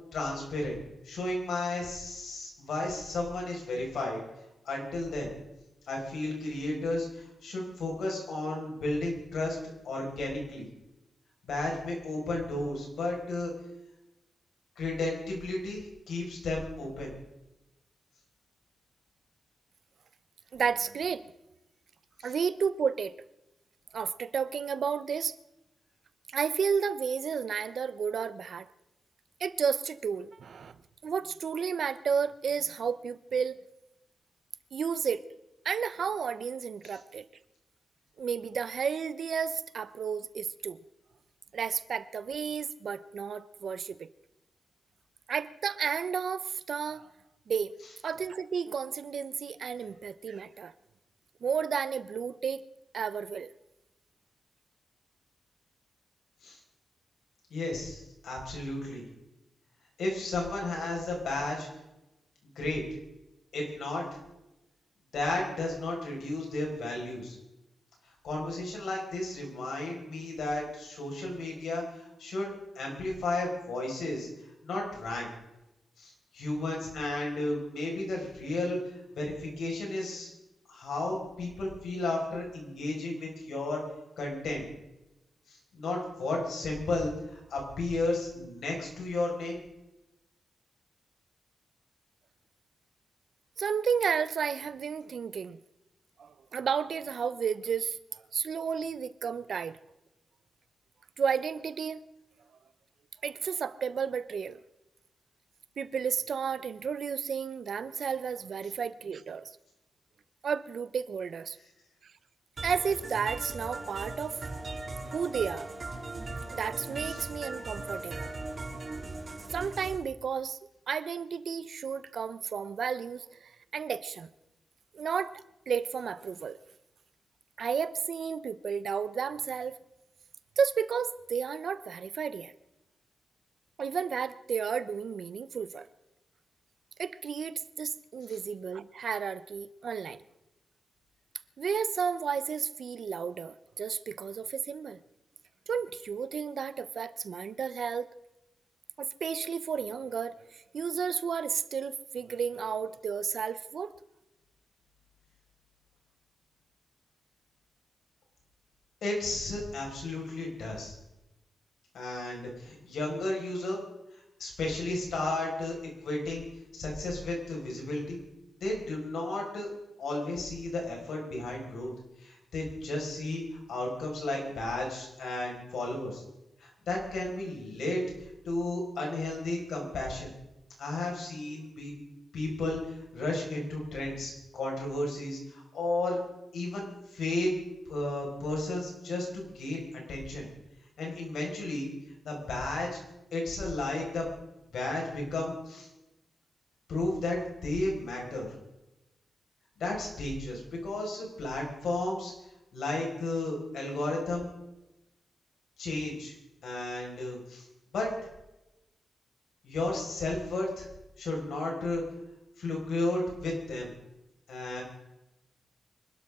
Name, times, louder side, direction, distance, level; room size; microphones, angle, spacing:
voice 1, 0.1-0.8 1.0-4.2 4.7-5.3 5.9-9.6 9.8-10.7 11.4-13.5 14.8-17.1 22.2-22.3 56.4-56.6 57.5-59.0 60.0-61.7 62.6-62.8 63.5-64.0 65.1-67.4 68.2-74.3 74.6-75.3 76.0-78.8 79.1-80.3 80.7-83.8 84.2-84.7 85.5-89.6 117.1-117.2 159.0-160.9 161.9-163.8 164.4-165.8 166.0-166.5 166.7-168.2 168.6-169.7 170.0-171.9 172.2-173.4 173.7-176.2 176.6-180.3 180.8-182.0 182.3-186.2 186.5-187.5 187.9-190.5 191.0-191.9 192.2-193.0 193.3-194.3 194.7-195.9 196.9-198.5 199.8-202.3 202.7-204.5 205.8-206.3 206.6-207.7 207.9-208.1 209.6-210.9 211.2-212.0 212.6-213.9 214.5-214.8, left 2 dB, 90° left, 5.3 m, -33 dB
voice 2, 20.5-21.3 22.2-23.1 23.9-25.4 26.3-28.7 29.4-30.8 31.0-33.6 34.7-35.2 35.6-37.3 38.2-40.8 41.5-44.1 45.3-47.1 47.5-47.7 48.0-50.7 51.4-52.6 52.9-53.5 93.6-95.6 96.2-99.8 101.2-102.0 103.2-104.6 105.8-109.5 110.4-111.6 112.0-112.1 112.6-114.4 115.1-115.7 116.5-118.3 119.1-119.2 119.5-120.6 120.9-124.3 124.9-126.6 127.6-129.8 130.6-132.5 133.8-135.9 137.0-140.2 141.6-145.0 145.7-148.1 149.0-153.9, right 6 dB, 65° right, 0.7 m, -32 dB
sound 1, 112.6-120.0, right 2 dB, 40° right, 5.2 m, -39 dB
26.0 x 12.5 x 3.7 m
wide cardioid pair, 120°, 0 cm